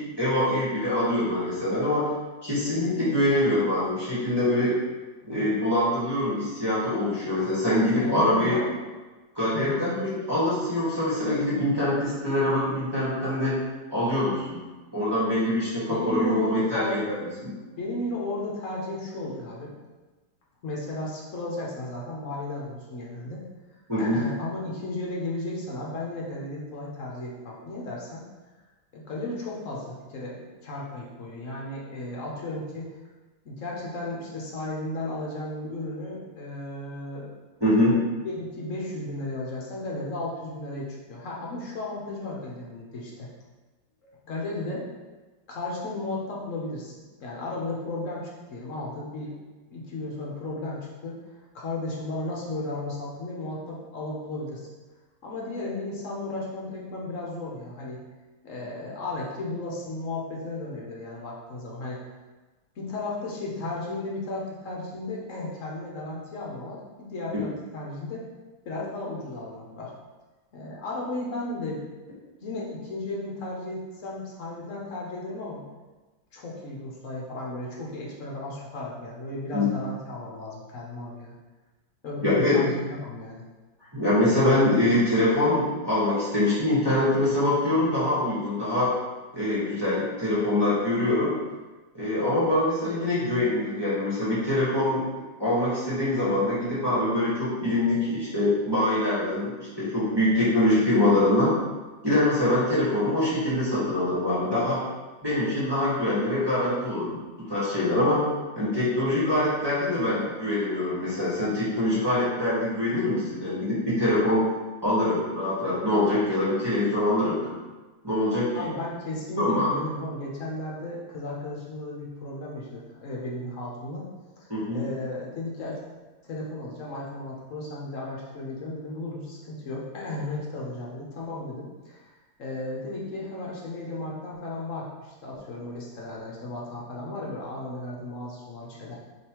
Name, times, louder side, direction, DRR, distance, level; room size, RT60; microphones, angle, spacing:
voice 1, 0.0-2.1 2.4-4.7 5.3-8.6 9.3-13.6 13.9-14.6 14.9-17.5 23.9-24.2 37.6-38.0 79.5-79.7 82.2-82.7 83.9-88.9 89.3-91.3 91.9-95.1 95.4-101.5 102.0-104.8 105.2-108.2 108.6-114.4 114.8-117.5 118.0-118.7 119.4-119.8 124.5-124.8, left 1 dB, 15° right, -10 dB, 1.2 m, -24 dB
voice 2, 8.0-8.8 9.5-9.8 15.9-17.1 17.8-19.7 20.6-23.4 24.0-28.2 28.9-30.4 30.6-33.0 33.4-37.3 38.2-43.3 44.2-44.8 45.5-49.3 49.7-51.3 51.5-54.7 55.2-58.0 58.4-62.0 62.8-68.2 68.6-69.9 70.5-71.8 72.4-75.6 76.3-81.3 82.0-83.4 118.5-124.1 124.4-125.8 126.2-132.1 132.4-139.0, left 2 dB, 55° left, -4 dB, 1.0 m, -34 dB
5.1 x 3.1 x 2.9 m, 1.2 s
omnidirectional pair, 2.0 m